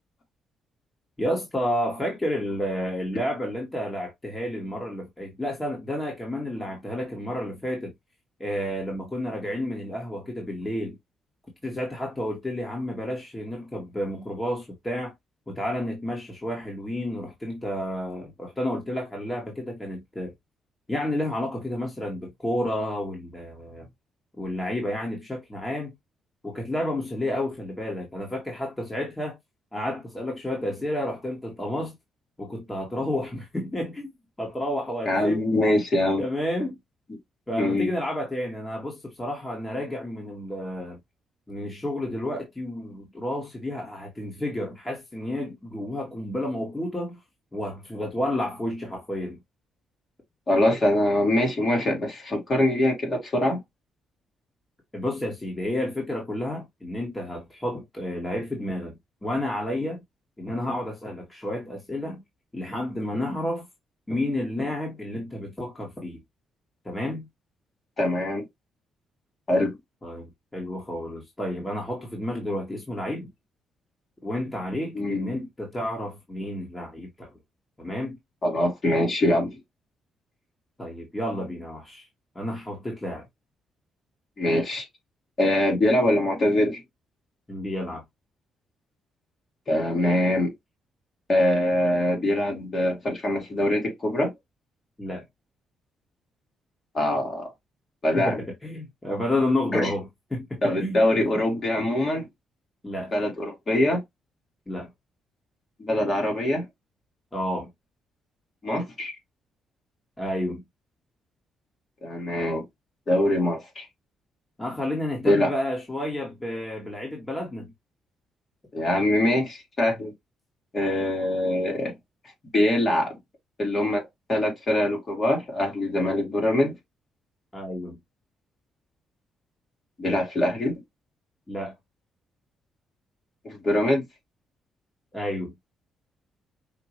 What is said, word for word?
يا اسطى فاكر ال- اللعبة اللي انت لعبتها لي المرة اللي فاتت؟ لا استنى، ده انا كمان اللي لعبتها لك المرة اللي فاتت. آه لما كنا راجعين من القهوة كده بالليل، كنت ساعتها حتى قلت لي يا عم بلاش نركب ميكروباص وبتاع، وتعالى نتمشى شوية حلوين. ورحت انت، رحت انا قلت لك على لعبة كده كانت يعني لها علاقة كده مثلا بالكورة وال واللعيبة يعني بشكل عام. وكانت لعبة مسلية قوي، خلي بالك أنا فاكر حتى ساعتها قعدت أسألك شوية أسئلة، رحت أنت اتقمصت وكنت هتروح هتروح يا عم وهتسيبني. ماشي يا عم. تمام. فما تيجي مم. نلعبها تاني؟ أنا بص بصراحة أنا راجع من ال من الشغل دلوقتي، وراسي دي هتنفجر، حاسس إن هي جواها قنبلة موقوتة وهت- وهتولع في وشي حرفيا. خلاص أنا ماشي موافق، بس فكرني بيها كده بسرعة. بص يا سيدي، هي الفكرة كلها إن أنت هتحط آه، لعيب في دماغك، وأنا عليا إن أنا هقعد أسألك شوية أسئلة لحد ما نعرف مين اللاعب اللي أنت بتفكر فيه. تمام؟ تمام. حلو. طيب حلو خالص. طيب أنا هحط في دماغي دلوقتي اسم لعيب، وأنت عليك إن مم. أنت تعرف مين اللعيب ده. تمام؟ خلاص ماشي يلا. طيب يلا بينا يا وحش، أنا حطيت لاعب. ماشي. آه بيلعب ولا معتزل؟ بيلعب. تمام. آه بيلعب في الخمس دوريات الكبرى؟ لا. آه بدأنا. بدأنا نغدر أهو. طب الدوري أوروبي عموما؟ لا. بلد أوروبية؟ لا. بلد عربية؟ اه. مصر؟ ايوه. تمام. دوري مصر. اه خلينا نهتم بيلعب. بقى شويه ب- بلعيبه بلدنا. يا عم ماشي فاهم. آه بيلعب في اللي هم الثلاث فرق الكبار، أهلي زمالك بيراميدز؟ ايوه. بيلعب في الأهلي لا. وفي بيراميدز؟ ايوه.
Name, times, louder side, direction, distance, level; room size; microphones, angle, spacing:
voice 1, 1.2-7.9 8.4-11.0 11.6-15.1 15.5-20.3 20.9-23.9 24.4-25.9 26.4-29.4 29.7-31.9 32.4-34.1 34.4-35.7 36.2-36.8 37.5-41.0 41.5-47.2 47.5-49.4 54.9-59.0 59.2-60.0 60.4-62.2 62.5-63.6 64.1-66.2 66.9-67.3 70.0-73.3 74.2-77.3 77.8-78.2 80.8-82.1 82.4-83.2 87.5-88.0 95.0-95.2 98.2-101.2 101.8-101.9 102.8-103.1 104.7-104.9 107.3-107.7 110.2-110.6 114.6-117.7 127.5-128.0 131.5-131.7 135.1-135.5, left 1 dB, 15° left, 1.8 m, -31 dB
voice 2, 35.1-36.2 37.5-37.9 50.5-53.6 68.0-68.5 69.5-69.7 74.9-75.3 78.4-79.6 84.4-84.8 85.4-86.8 89.7-90.5 91.3-94.3 96.9-97.5 98.0-98.4 99.7-99.9 100.6-102.3 103.1-104.0 105.8-106.7 108.6-109.1 112.0-112.6 113.1-113.9 115.2-115.5 118.7-120.1 120.7-121.9 122.5-123.2 123.6-124.0 124.3-126.7 130.0-130.7 133.4-134.0, left 1 dB, 40° left, 2.5 m, -23 dB
5.7 x 2.7 x 3.1 m
cardioid pair, 90°, 0 cm